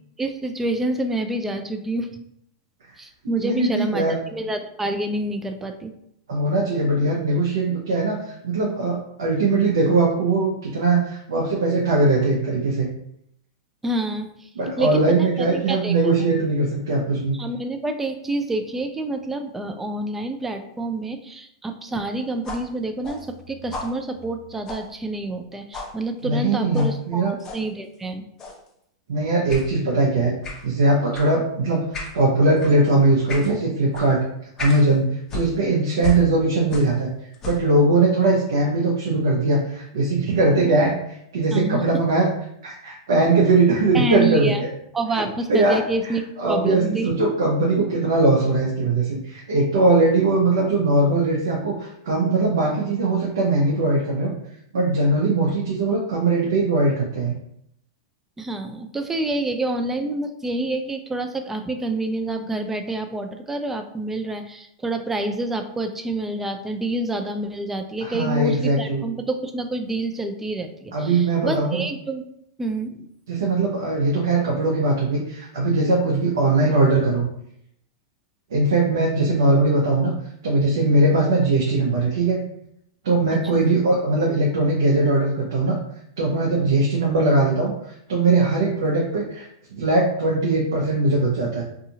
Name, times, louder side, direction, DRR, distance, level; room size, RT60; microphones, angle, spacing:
voice 1, 0.2-2.1 3.0-5.9 13.8-14.5 14.8-15.9 17.3-28.2 41.5-41.8 43.9-44.6 44.9-47.1 58.4-72.2 72.6-73.1 83.5-83.7, right 2 dB, 10° right, 6 dB, 0.3 m, -27 dB
voice 2, 3.4-4.2 6.3-12.9 14.6-17.4 26.2-27.3 29.1-30.3 30.6-31.8 32.1-34.2 34.6-35.0 35.3-37.1 37.4-40.9 41.3-42.3 42.6-44.7 45.1-45.2 45.5-45.8 46.4-54.3 54.7-57.3 68.0-69.0 70.9-71.8 73.3-77.3 78.5-80.1 80.4-82.4 83.0-85.8 86.2-87.7 88.1-89.4 89.7-91.6, right 2 dB, 75° right, -2 dB, 0.6 m, -20 dB
sound 1, 22.4-25.5 25.7-26.0 26.7-26.9 27.4-27.6 28.4-28.7 29.5-29.7 30.4-30.7 31.1-31.3 31.9-32.2 32.6-32.8 33.3-33.5 33.9-34.1 34.6-34.8 35.3-37.0 37.3-37.7, left 2 dB, 25° left, 0.8 m, -34 dB
2.7 x 2.4 x 2.7 m, 0.73 s
hypercardioid pair, 110°, 2 cm